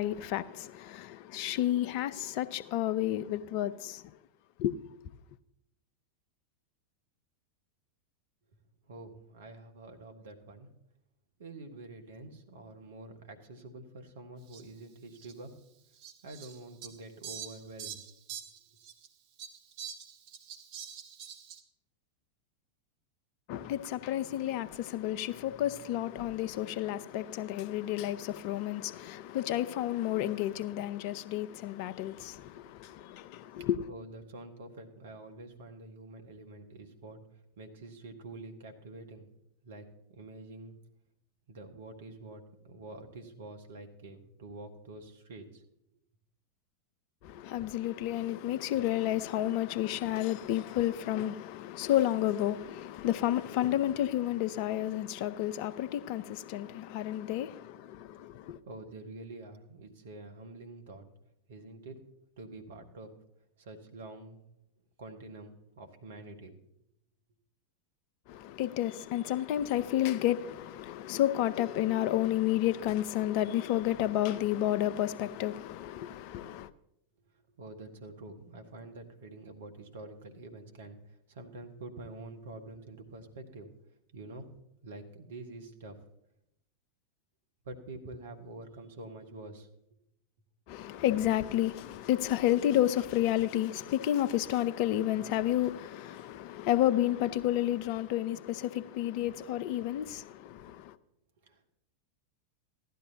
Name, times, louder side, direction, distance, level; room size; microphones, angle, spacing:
voice 1, 0.0-4.0 4.6-4.8 23.5-33.8 47.2-58.6 68.3-76.7 90.7-100.9, left 13 dB, 50° left, 0.6 m, -31 dB
voice 2, 8.9-10.7 11.4-15.5 16.2-18.0 33.5-37.2 37.6-39.3 39.6-40.8 41.5-45.6 58.2-58.3 58.6-61.1 61.5-62.0 62.4-63.1 63.6-64.5 65.0-66.6 77.6-83.7 84.1-84.5 84.8-86.0 87.6-89.7 101.4-101.7, right 2 dB, 65° right, 1.7 m, -47 dB
Fowl, 14.5-14.6 15.2-15.3 16.0-19.1 19.4-21.6, right 8 dB, 50° right, 1.3 m, -45 dB
15.5 x 12.0 x 2.9 m
figure-of-eight pair, 90°, 0 cm